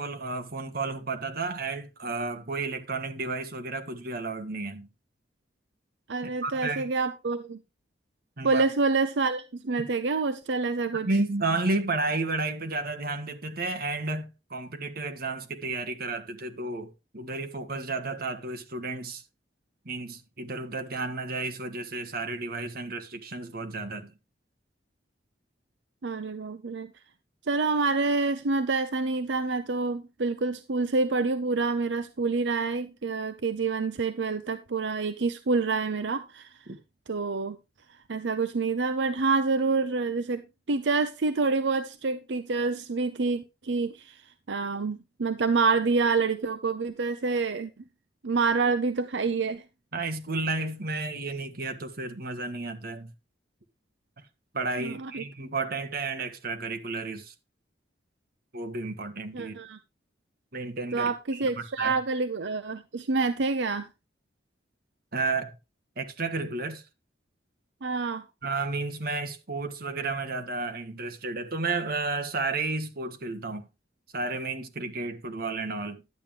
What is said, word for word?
Phone phone call हो पाता था एंड कोई इलेक्ट्रॉनिक डिवाइस वगैरह कुछ भी अलाउड नहीं है। अरे तो ऐसे क्या आप पुलिस पुलिस वाले उसमें थे क्या, हॉस्टल ऐसा कुछ? ओनली पढ़ाई वढ़ाई पे ज्यादा ध्यान देते थे एंड कॉम्पिटिटिव एग्जाम्स की तैयारी कराते थे, तो उधर ही फोकस ज्यादा था। तो स्टूडेंट्स मींस इधर उधर ध्यान ना जाए, इस वजह से सारे डिवाइस एंड रेस्ट्रिक्शंस बहुत ज्यादा थे। अरे बाप रे। चलो हमारे इसमें तो ऐसा नहीं था, मैं तो बिल्कुल स्कूल से ही पढ़ी हूँ, पूरा मेरा स्कूल ही रहा है, के जी वन से ट्वेल्थ तक पूरा एक ही स्कूल रहा है मेरा, तो ऐसा कुछ नहीं था। बट हाँ ज़रूर जैसे टीचर्स थी, थोड़ी बहुत स्ट्रिक्ट टीचर्स भी थी कि आ, मतलब मार दिया लड़कियों को भी, तो ऐसे मार वार भी तो खाई है। हाँ, स्कूल लाइफ में ये नहीं किया तो फिर मजा नहीं आता है। पढ़ाई इम्पोर्टेंट है एंड एक्स्ट्रा करिकुलर इज वो भी इम्पोर्टेंट है, मेंटेन। तो आप किसी एक्स्ट्रा उसमें थे क्या? Extra curriculars? हाँ मींस uh, मैं स्पोर्ट्स वगैरह में ज्यादा इंटरेस्टेड है, तो मैं uh, सारे ही स्पोर्ट्स खेलता हूँ, सारे means cricket, football and all.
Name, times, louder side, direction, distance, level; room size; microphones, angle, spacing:
voice 1, 0.0-4.9 6.2-6.9 8.4-8.6 11.0-19.2 19.8-24.1 36.7-36.8 49.9-53.1 54.5-57.3 58.5-59.6 60.5-61.9 65.1-65.6 66.0-66.8 68.4-73.7 74.1-76.0, right 3 dB, 60° right, 1.6 m, -32 dB
voice 2, 6.1-7.6 8.4-11.1 26.0-26.9 27.5-36.6 37.1-37.6 38.1-44.2 44.5-47.7 48.2-49.6 54.8-55.2 59.3-59.8 60.9-63.9 67.8-68.2, right 4 dB, 80° right, 0.7 m, -27 dB
11.5 x 9.0 x 3.3 m
head